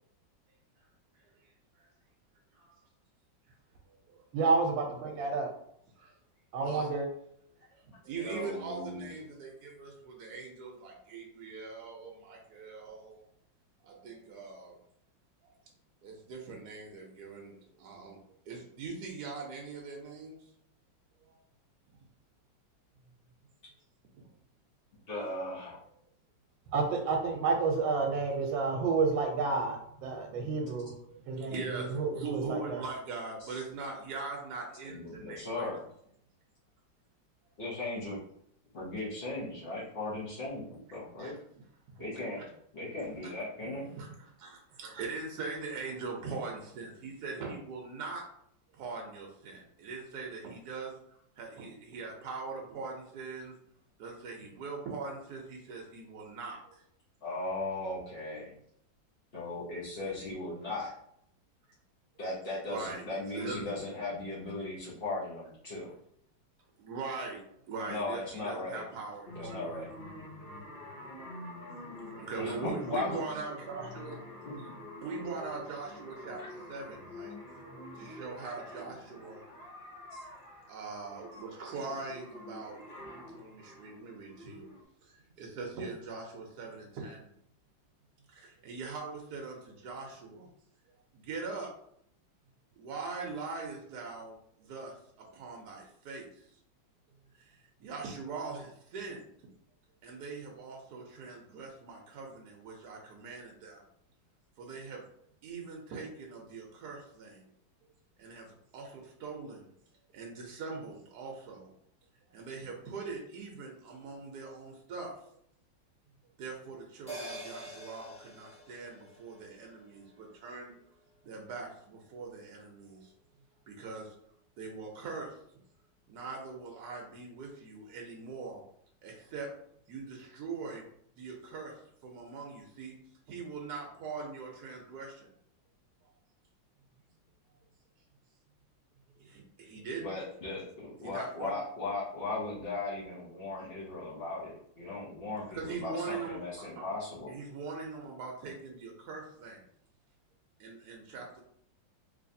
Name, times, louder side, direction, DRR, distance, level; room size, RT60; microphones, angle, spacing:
voice 1, 1.2-1.9 2.6-2.8 6.0-6.1 6.6-6.9 8.1-13.2 13.8-14.8 15.4-15.5 16.0-18.2 18.5-20.5 21.2-21.4 31.1-35.7 41.1-41.3 41.9-42.1 43.2-43.4 43.6-48.2 48.7-53.6 54.0-56.8 62.7-63.0 63.3-64.0 66.8-67.4 67.7-69.8 72.1-74.2 75.0-77.3 77.9-79.4 80.7-82.8 83.3-84.7 85.0-87.3 88.3-90.5 91.1-91.7 92.8-96.5 97.3-99.5 100.0-103.8 104.6-105.0 105.4-107.5 107.8-107.9 108.2-108.5 108.7-109.7 110.1-111.7 112.3-115.1 116.4-120.7 121.2-123.1 123.7-124.1 124.6-125.4 126.1-128.6 129.0-129.5 129.9-130.8 131.2-132.9 133.3-135.3 136.0-136.1 139.2-140.1 141.0-141.6 145.5-146.9 147.3-149.6 150.6-151.4, right 4 dB, 70° right, 0 dB, 1.1 m, -42 dB
voice 2, 4.3-5.5 6.5-7.1 26.7-30.9 31.3-32.9, right 4 dB, 90° right, 2 dB, 1.4 m, -30 dB
voice 3, 8.2-9.1 25.1-25.8 33.4-33.6 34.8-35.8 37.6-38.2 38.7-41.3 42.0-42.4 42.7-43.9 57.2-58.6 59.3-60.9 62.2-65.9 67.9-68.8 69.4-69.9 72.4-73.2 74.5-74.6 80.1-80.2 140.0-147.3, left 2 dB, 50° left, -9 dB, 0.7 m, -37 dB
sound 1, 69.2-84.8, left 1 dB, 90° left, 0.4 m, -47 dB
sound 2, 117.1-121.8 122.1-122.2, right 1 dB, 5° left, 1.0 m, -48 dB
3.2 x 3.1 x 2.6 m, 0.69 s
omnidirectional pair, 2.1 m